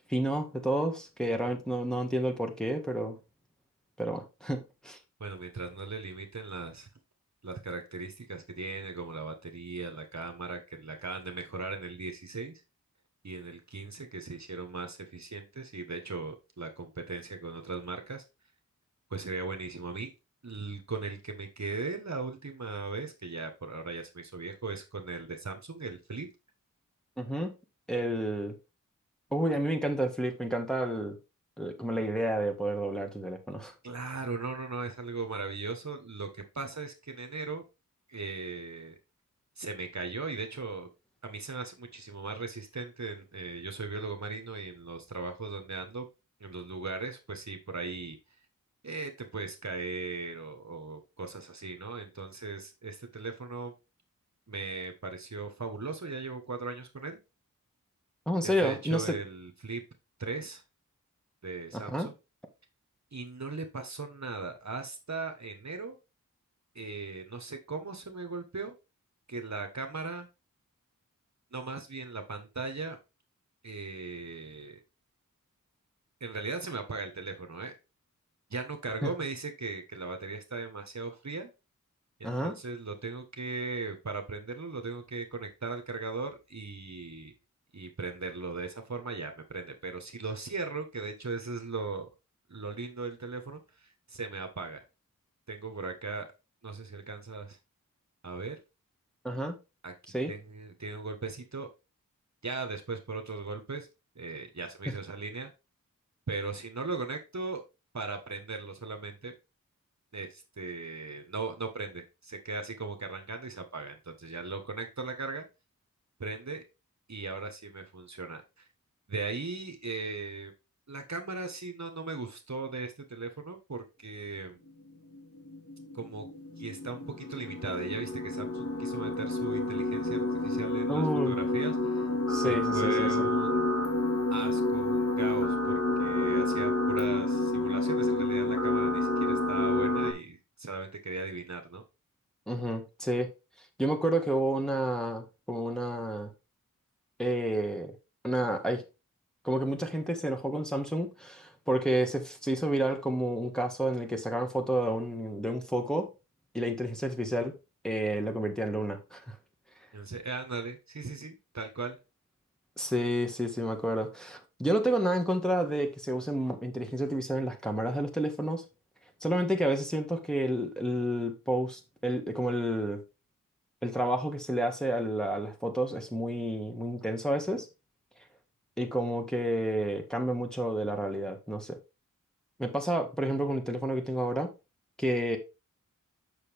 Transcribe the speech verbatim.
fino de todos, que realmente no, no entiendo el por qué, pero, pero bueno. Bueno, mientras no le limiten las, las características que tiene, como la batería, la cámara, que la acaban de mejorar en el dieciséis y en el quince, que se hicieron más eficientes y de hecho la competencia con otras marcas, pues sería buenísimo. A mí, l- con el que me quedé la última vez, que ya por ahora ya se me hizo viejo, es con el de Samsung, el Flip. Ujú. El... Uy, a mí me encanta el flip, me encanta el, el- como la idea de poder doblar tu teléfono. Claro, no, no, no, es algo maravilloso. Lo que pasa es que en enero eh, se me cayó y de hecho a mí se me hace muchísimo más resistente. en- eh, yo soy biólogo marino y en los trabajos donde ando, en los lugares, pues sí, por ahí eh, te puedes caer o, o cosas así, ¿no? Entonces, este teléfono me pareció fabuloso, ya llevo cuatro años con él. Oh, en Es de serio, no hecho sé. el Flip tres de Samsung Ajá. y no le pasó nada hasta enero. Eh, no sé cómo se me golpeó, que la cámara, no más bien la pantalla, eh, en realidad se me apaga el teléfono, ¿eh? Ya no cargó, me dice que, que la batería está demasiado fría, Ajá. entonces lo tengo que, para prenderlo, lo tengo que conectar al cargador y, y prenderlo. De esa forma ya me prende, pero si lo cierro, que de hecho eso es lo, lo lindo del teléfono, se me apaga. Tengo por acá, no sé si alcanzas a ver. Ajá. Aquí Sí. ten- tiene un golpecito, ya después por otros golpes, eh, ya se me hizo esa línea, pero si no lo conecto para prenderlo solamente, este, no, no prende, se queda así como que arrancando y se apaga, entonces ya lo conecto a la carga, prende y ahora sí me funciona. De ahí, eh, la cámara sí no, no me gustó de este teléfono porque como que está un poquito limitada. Ya viste que Samsung quiso meter su inteligencia artificial en las Uy. fotografías y Sí, sí, sí, sí, fue sí. un asco, un caos, porque hacía puras simulaciones. En realidad la cámara ni siquiera estaba buena y solamente quería adivinar, ¿no? Ujú, sí. Yo me acuerdo que hubo una, como una, eh, una, ay, como que mucha gente se enojó con Samsung porque se, se hizo viral como un caso en el que sacaban foto de un, de un foco y la inteligencia artificial eh, lo convertía en luna. Entonces, eh, ándale, sí, sí, sí, tal cual. Sí, sí, sí, me acuerdo. Yo no tengo nada en contra de que se use m- inteligencia artificial en las cámaras de los teléfonos, solamente que a veces siento que el, el post, el, como el, el trabajo que se le hace a, la- a las fotos es muy, muy intenso a veces y como que cambia mucho de la realidad, no sé. Me pasa, por ejemplo, con el teléfono que tengo ahora, que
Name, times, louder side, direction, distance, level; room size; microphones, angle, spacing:
voice 1, 0.1-3.2 4.0-5.0 27.2-27.5 27.9-28.6 29.3-31.2 31.6-33.7 58.3-59.2 61.7-62.1 79.0-79.1 82.2-82.6 99.2-99.5 100.1-100.3 130.9-131.3 132.3-133.1 142.5-143.3 143.8-146.3 147.2-147.9 148.2-148.8 149.4-156.1 156.5-157.5 157.8-159.4 162.8-168.6 169.2-173.0 173.8-177.7 178.8-181.8 182.6-184.5 185.0-185.4, right 1 dB, ahead, 1.7 m, -30 dB
voice 2, 5.2-6.9 7.4-12.6 13.2-18.2 19.1-20.1 20.4-26.3 33.8-37.6 38.1-39.0 39.6-40.9 41.2-46.1 46.4-48.2 48.8-53.7 54.5-57.2 58.4-59.8 60.2-60.6 61.4-62.2 63.1-66.0 66.7-68.7 69.3-70.3 71.5-73.0 73.6-74.8 76.2-77.7 78.5-81.5 82.2-87.3 87.7-92.1 92.5-94.8 95.5-96.3 96.6-97.6 98.2-98.6 99.8-99.9 100.3-101.7 102.4-103.9 104.1-105.5 106.3-107.6 107.9-109.3 110.1-115.4 116.2-116.6 117.1-118.7 119.1-120.5 120.9-124.6 125.9-126.3 126.6-132.1 132.4-133.6 134.3-141.8 159.9-162.0, right 3 dB, 55° right, 1.3 m, -38 dB
sound 1, 125.1-140.1, left 2 dB, 45° left, 1.9 m, -29 dB
6.8 x 6.1 x 3.4 m
wide cardioid pair, 45°, 33 cm